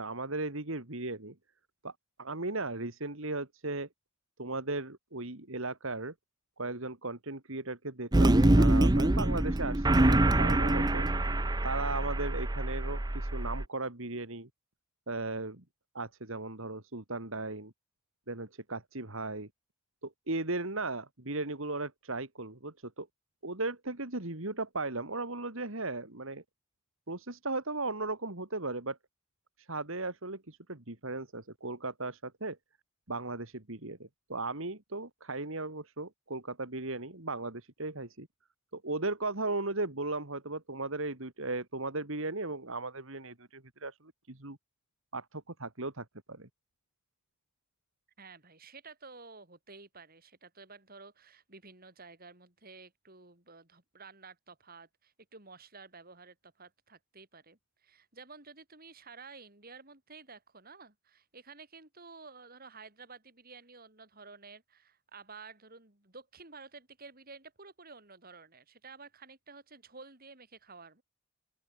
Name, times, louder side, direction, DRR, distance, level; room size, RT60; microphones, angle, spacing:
voice 1, 0.0-1.3 1.8-1.9 2.2-3.9 4.4-6.1 6.6-11.1 11.6-14.5 15.1-15.6 15.9-17.7 18.3-19.5 20.0-23.1 23.4-26.4 27.1-29.0 29.7-32.6 33.1-38.3 38.7-44.6 45.1-46.5, right 2 dB, 60° right, 2.6 m, -36 dB
sound 1, 8.1-13.6, right 1 dB, 20° right, 0.7 m, -25 dB
voice 2, 48.2-71.0, right 4 dB, 40° right, 4.9 m, -52 dB
open air
head